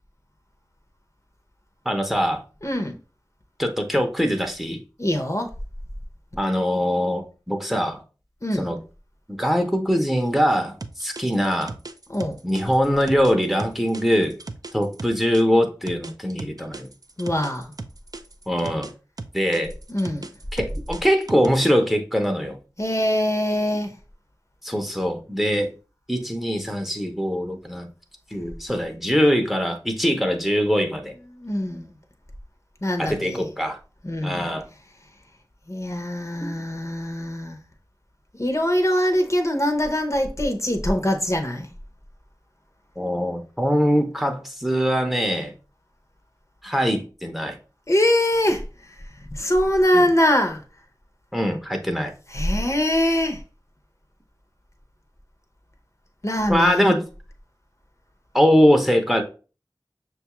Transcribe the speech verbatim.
あのさ、うん。ちょっと今日クイズ出していい？いいよ。あのー僕さ、うん。その、外国人が好きなお日本の料理ランキングトップじゅうごっていうのを手に入れたのよ。う。わ。うん。で、うん。け、結構面白い結果なのよ。へえ。そうそう。で、いち、に、さん、よん、ご、ろく、なな、きゅう、そうだね。じゅういから、いちいからじゅうごいまでうん。なん当てていこうだっけ。か。うん。あいやー。いろいろあるけど、なんだかんだ言っていちいとんかつじゃない？ー、もう、とんかつはね、入ってない。ええー、そうなんうん。だ。うん、入ってない。へえ。ラーメン。まあでも、おー、正解。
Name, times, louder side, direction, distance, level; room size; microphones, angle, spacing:
voice 1, 1.9-2.4 3.6-4.8 6.4-8.0 8.6-8.8 9.3-11.7 12.4-14.3 14.7-16.9 18.5-18.9 19.3-19.7 20.5-22.6 24.6-25.7 26.1-27.9 28.3-31.1 33.0-33.8 34.2-34.7 36.4-36.6 43.0-45.5 46.6-47.6 49.9-50.1 51.3-52.1 56.5-57.0 58.3-59.2, equal, 5° right, 0.6 m, -22 dB
voice 2, 2.6-3.0 5.0-5.5 8.4-8.7 12.1-12.4 17.2-17.7 19.9-20.3 22.8-23.9 31.3-31.9 32.8-33.5 34.0-34.5 35.7-37.6 38.4-41.7 47.9-48.6 49.3-50.6 52.3-53.4 56.2-56.9, left 1 dB, 40° left, 0.7 m, -23 dB
sound 1, 10.8-15.4 15.9-18.9 19.2-21.9, right 3 dB, 50° right, 0.4 m, -37 dB
6.0 x 2.3 x 2.9 m
wide cardioid pair, 50°, 8 cm